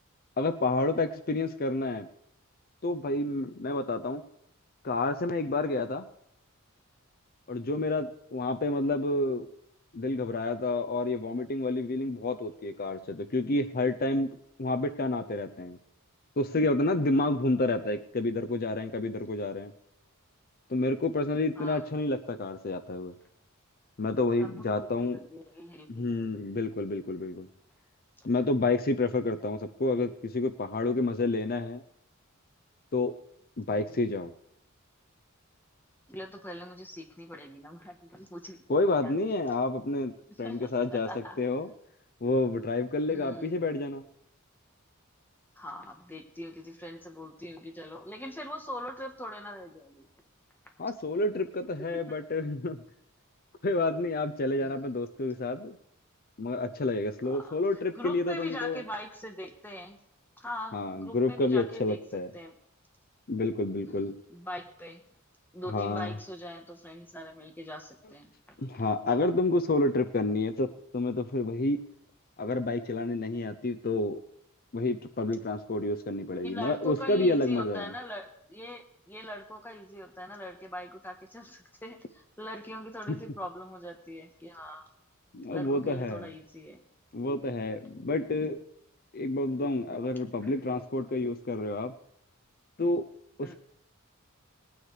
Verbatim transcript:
अगर पहाड़ों का एक्सपीरियंस करना है तो भाई मैं बताता हूँ। कार से मैं एक बार गया था, और जो मेरा वहां पे मतलब दिल घबराया था, और ये वॉमिटिंग वाली फीलिंग बहुत होती है कार से, तो क्योंकि हर टाइम वहां पे टर्न आते रहते हैं, तो उससे क्या होता है ना, दिमाग घूमता रहता है, कभी इधर को जा रहे हैं, कभी इधर को जा रहे हैं। तो मेरे को पर्सनली इतना हाँ, अच्छा नहीं लगता कार से जाते हुए। मैं तो वही हाँ, जाता हूँ। हम्म, बिल्कुल बिल्कुल बिल्कुल। मैं तो बाइक से ही प्रेफर करता हूँ सबको, अगर किसी को पहाड़ों के मजे लेना है तो बाइक से ही जाओ। ये तो पहले मुझे सीखनी पड़ेगी ना, मैं सोच रही थी कोई बात नहीं कैसे है, आप अपने फ्रेंड के साथ जा सकते हो, वो ड्राइव कर लेगा, आप पीछे हम्म। बैठ जाना। हाँ, देखती हूँ किसी फ्रेंड से बोलती हूँ कि चलो, लेकिन फिर वो सोलो ट्रिप थोड़े ना रह जाएगी। हाँ, सोलो ट्रिप का तो है बट कोई बात नहीं, आप चले जाना अपने दोस्तों के साथ, मगर अच्छा लगेगा। स्लो हाँ, सोलो ट्रिप के लिए ग्रुप तो में भी तुमको। जाके बाइक से देखते हैं। हाँ, हाँ, ग्रुप ग्रुप में का भी भी जाके अच्छा देख लगता सकते है। हैं। बिल्कुल बिल्कुल। बाइक पे दो तीन हाँ बाइक्स हो जाएं तो फ्रेंड्स सारे मिलके जा सकते हैं। हाँ, अगर तुमको सोलो ट्रिप करनी है तो तुम्हें तो फिर वही, अगर बाइक चलाने नहीं आती तो वही पब्लिक ट्रांसपोर्ट यूज करनी ये पड़ेगी, मगर लड़कों का उसका भी ये अलग इजी मजा होता है है। ना, लड़, ये ये लड़कों का इजी होता है ना, लड़के बाइक उठा के चल सकते हैं। लड़कियों की थोड़ी सी प्रॉब्लम हो जाती है कि हाँ, अब वो लड़कों तो के लिए है, थोड़ा इजी है। वो तो है, बट एक बात बताऊं, अगर पब्लिक ट्रांसपोर्ट का यूज कर रहे हो आप, तो उस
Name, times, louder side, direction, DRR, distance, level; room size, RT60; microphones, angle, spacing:
voice 1, 0.4-2.1 2.8-4.2 4.8-6.1 7.5-9.5 9.9-15.8 16.4-19.7 20.7-23.1 24.0-25.2 25.9-27.5 28.2-31.8 32.9-33.1 33.6-34.3 38.7-40.1 40.4-41.7 42.2-44.0 50.8-52.8 53.6-55.8 56.4-58.8 60.7-62.3 63.3-64.1 65.7-66.1 68.6-71.8 72.4-74.2 74.7-77.9 83.1-83.2 85.3-86.3 87.1-88.6 89.1-91.9 92.8-93.1 93.4-93.5, left 2 dB, 45° left, 10 dB, 0.7 m, -29 dB
voice 2, 21.6-21.9 24.4-26.4 28.2-28.3 33.6-34.0 36.1-38.6 39.0-39.1 40.4-41.4 43.1-43.6 45.6-50.0 54.6-54.9 57.2-57.6 57.9-60.0 60.4-62.5 63.8-65.0 65.5-68.6 76.4-84.9 85.5-86.8 90.4-90.5 93.4-93.6, equal, 10° left, 3 dB, 1.6 m, -42 dB
19.5 x 9.5 x 4.9 m, 0.76 s
head